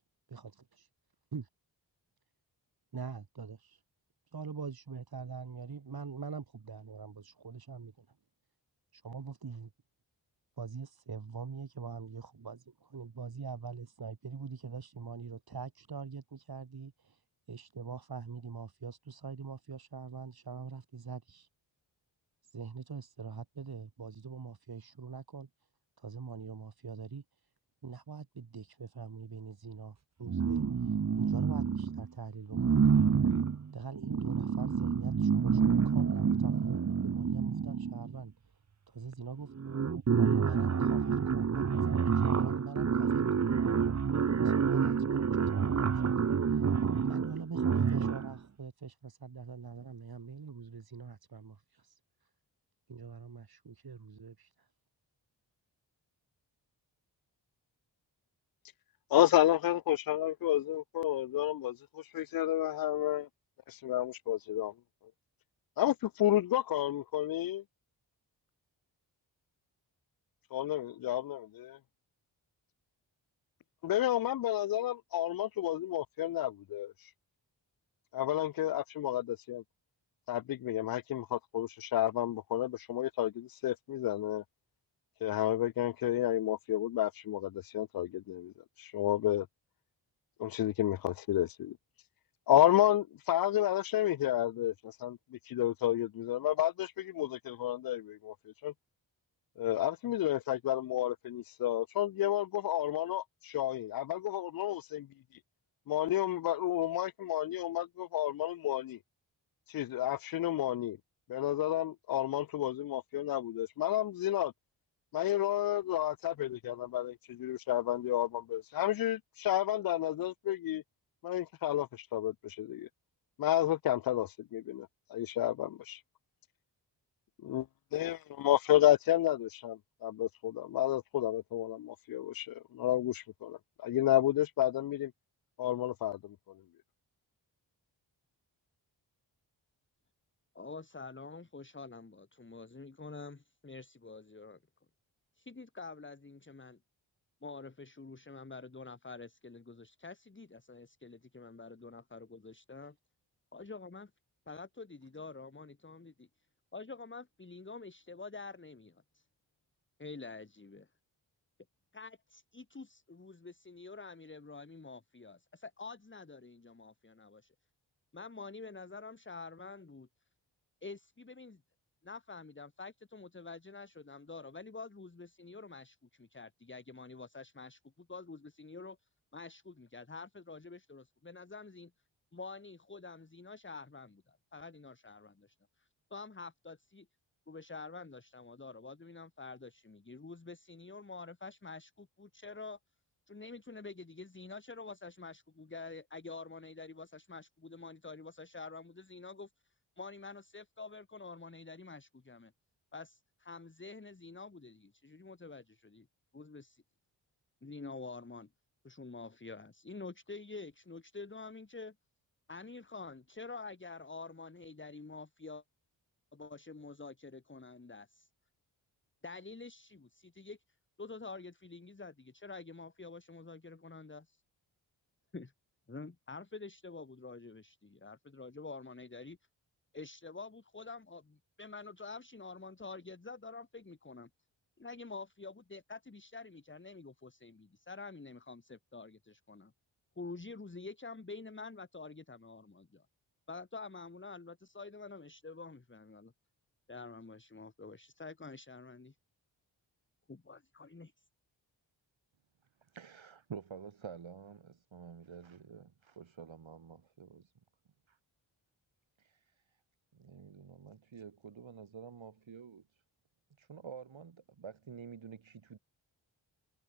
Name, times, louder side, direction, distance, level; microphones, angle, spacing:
voice 1, 0.3-0.9 1.3-1.5 2.9-3.8 4.3-8.1 8.9-9.7 10.6-17.2 17.5-21.5 22.5-25.5 26.0-27.2 27.8-33.1 33.7-38.3 38.9-39.5 40.1-43.3 44.4-46.2 46.5-52.0 52.9-54.7, right 5 dB, 50° right, 2.1 m, -43 dB
My Starving Stomach Moans, 30.3-32.1 32.5-38.2 39.1-39.2 39.5-48.4, right 6 dB, 35° right, 0.8 m, -28 dB
voice 2, 59.1-63.3 63.7-64.7 65.8-67.6 70.5-71.8 73.8-76.9 78.1-79.6 80.3-84.4 85.2-88.5 88.8-89.5 90.4-91.8 92.5-98.3 98.6-98.7 99.6-105.1 105.9-109.0 109.7-111.0 111.3-114.5 115.1-120.8 121.2-122.9 123.4-126.0 127.4-127.7 127.9-135.1 135.6-136.4, left 13 dB, 50° left, 0.4 m, -30 dB
voice 3, 140.5-144.6 145.4-146.8 147.4-152.9 153.5-154.1 154.5-156.3 156.7-159.2 160.0-160.9 161.9-167.5 168.1-170.1 170.8-171.6 172.0-179.0 179.3-181.9 182.3-187.1 187.5-192.8 193.3-199.5 200.0-202.5 202.9-206.1 206.3-206.8 207.6-208.5 208.8-211.9 212.5-215.6 216.3-218.3 219.2-220.6 221.0-224.4 225.3-225.5 225.9-229.4 229.9-234.3 234.8-239.7 240.2-243.1 243.5-246.3 246.9-249.1 250.3-251.1, left 4 dB, 25° left, 1.6 m, -47 dB
voice 4, 252.8-257.5 258.1-258.2 259.2-259.6 260.1-263.0 263.6-265.8, right 7 dB, 75° right, 3.9 m, -49 dB
cardioid pair, 45°, 47 cm